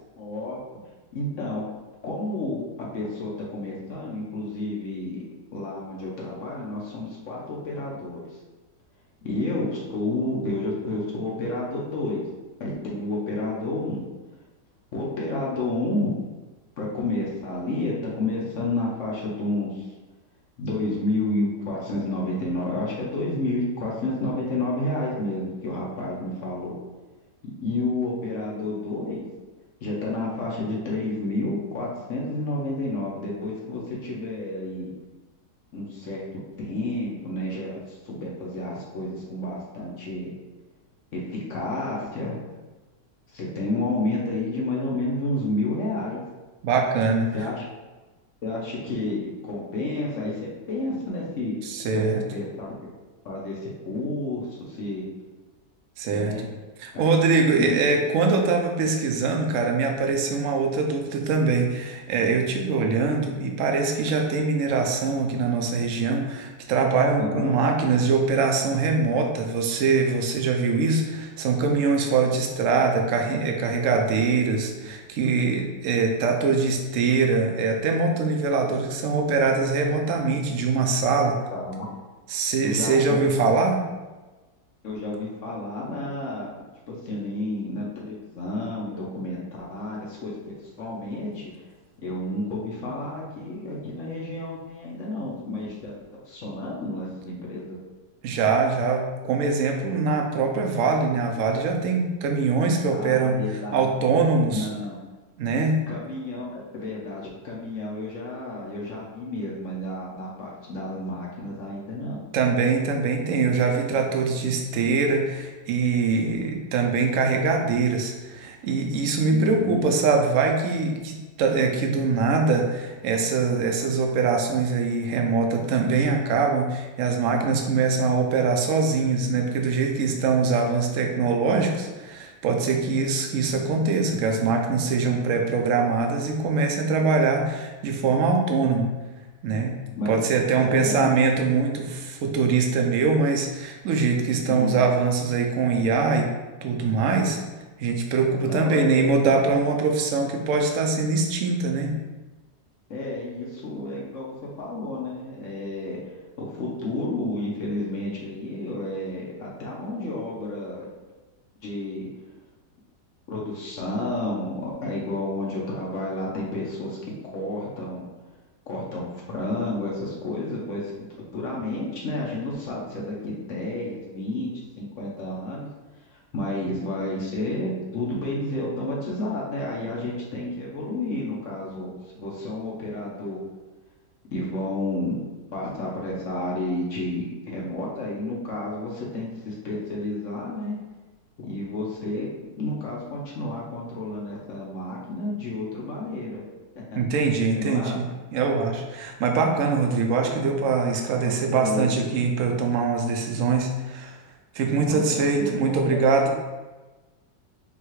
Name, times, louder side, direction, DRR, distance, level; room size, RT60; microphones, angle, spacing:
voice 1, 0.2-0.6 1.1-1.7 2.0-5.2 5.5-8.4 9.2-12.2 12.6-14.0 14.9-16.2 16.8-19.8 20.6-26.7 27.4-29.2 29.8-34.9 35.7-36.2 36.6-40.3 41.1-42.4 43.3-46.2 47.3-47.6 48.4-51.5 51.9-52.7 53.2-55.1 56.1-56.5 56.9-57.0 57.6-57.8 67.2-67.6 81.5-81.9 82.6-83.5 84.8-86.5 86.9-91.5 92.0-96.0 96.3-97.8 102.9-103.9 104.5-105.0 105.9-112.3 119.3-119.9 140.0-141.2 144.5-144.9 148.5-149.1 152.9-160.9 161.6-162.1 163.3-167.0 167.3-168.1 168.7-171.1 171.3-174.5 174.8-175.7 176.3-181.9 182.1-183.4 184.3-185.2 185.5-190.8 191.4-192.3 192.6-196.4 196.7-197.0 197.5-198.0 201.2-201.9 204.9-206.0, left 2 dB, 55° left, -4 dB, 0.9 m, -30 dB
voice 2, 46.6-47.3 51.6-52.2 56.0-56.3 56.8-81.4 82.3-83.8 98.2-103.4 103.7-104.7 105.4-105.8 112.3-138.9 139.4-146.3 146.6-147.4 147.8-151.9 197.0-204.2 204.5-206.3, right 4 dB, 70° right, 3 dB, 0.7 m, -23 dB
5.5 x 2.3 x 3.1 m, 1.2 s
omnidirectional pair, 1.9 m